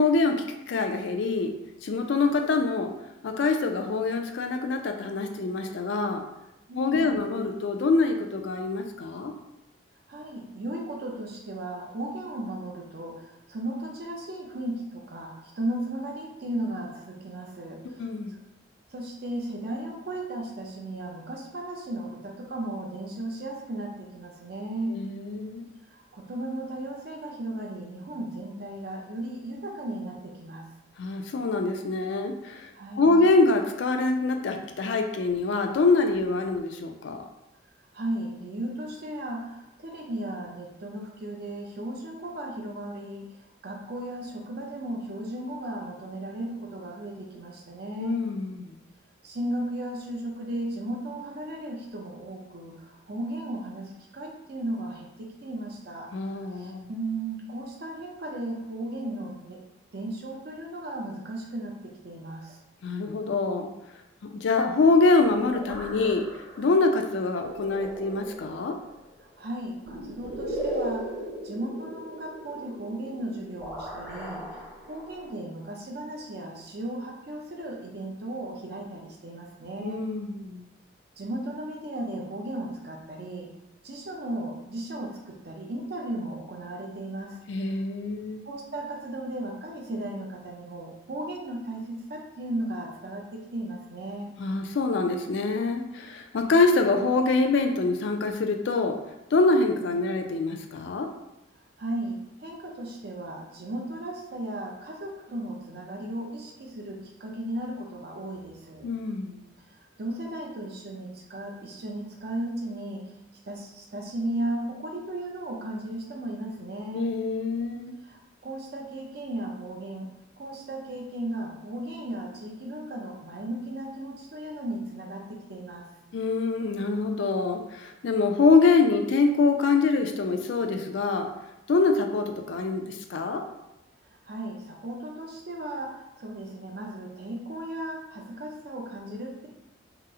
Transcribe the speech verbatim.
方言を聞く機会が減り、地元の方も若い人が方言を使わなくなったと話していましたが、方言を守るとどんないいことがありますか？はい、良いこととしては、方言を守るとその土地らしい雰囲気とか人のつながりっていうのが続きます。うん、そして世代を超えた親しみや昔話の歌とかも伝承しやすくなっていきますね。言葉の多様性が広がり、日本全体がより豊かになってきます。あ、そうなんですね。方言が使われなくなってきた背景にはどんな理由があるのでしょうか？はい、理由としてはテレビやネットの普及で標準語が広がり、学校や職場でも標準語が求められることが増えてきましたね。うん、進学や就職で地元を離れる人も多く、方言を話す機会っていうのが減ってきていました。うん、こうした変化で方言の伝承というのが難しくなってきています。なるほど。じゃあ方言を守るためにどんな活動が行われていますか？はい、活動としては地元の学校で方言の授業をしたり、方言で昔話や詩を発表するイベントを開いたりしていますね。うん、地元のメディアで方言を使ったり、辞書の辞書を作ったり、インタビューも行われています。へー。こうした活動で若い世代の方にも方言の大切さっていうのが伝わってきていますね。あ、そうなんですね。若い人が方言イベントに参加するとどんな変化が見られていますか？はい、変化としては地元らしさや家族とのつながりを意識するきっかけになることが多いです。うん、同世代と一緒に使う、一緒に使ううちに親し、親しみや誇りというのを感じる人もいますね。こうした経験や方言、こうした経験が方言や地域文化の前向きな気持ちというのにつながってきています。うーん、なるほど。でも方言に抵抗を感じる人もいそうですが、どんなサポートとかあるんですか？はい、サポートとしてはそうですね、まず抵抗や恥ずかしさを感じるって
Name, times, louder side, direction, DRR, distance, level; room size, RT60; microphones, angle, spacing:
voice 1, 0.0-1.5 1.8-2.9 3.2-6.2 6.8-9.4 17.8-18.4 24.9-25.6 31.0-32.7 33.0-37.3 48.0-48.7 56.1-56.9 62.8-63.7 64.2-66.3 66.6-68.8 79.8-80.6 87.5-88.4 94.4-99.0 99.3-101.1 108.8-109.4 116.9-117.9 126.1-131.3 131.7-133.4, left 3 dB, 65° left, 5 dB, 0.4 m, -25 dB
voice 2, 6.7-7.1 10.1-18.0 18.3-18.4 18.9-25.0 25.9-30.7 32.7-33.3 37.9-43.4 43.6-48.2 49.2-56.1 56.5-59.6 59.9-62.6 69.4-80.0 81.2-83.5 83.8-87.4 87.7-87.8 88.5-94.3 101.8-108.9 109.7-113.0 113.4-117.2 118.0-120.1 120.4-125.9 134.3-139.5, right 1 dB, 50° right, 0 dB, 0.5 m, -35 dB
sound 1, 65.2-75.3, right 1 dB, 5° right, 0.6 m, -38 dB
2.8 x 2.0 x 3.5 m, 0.92 s
head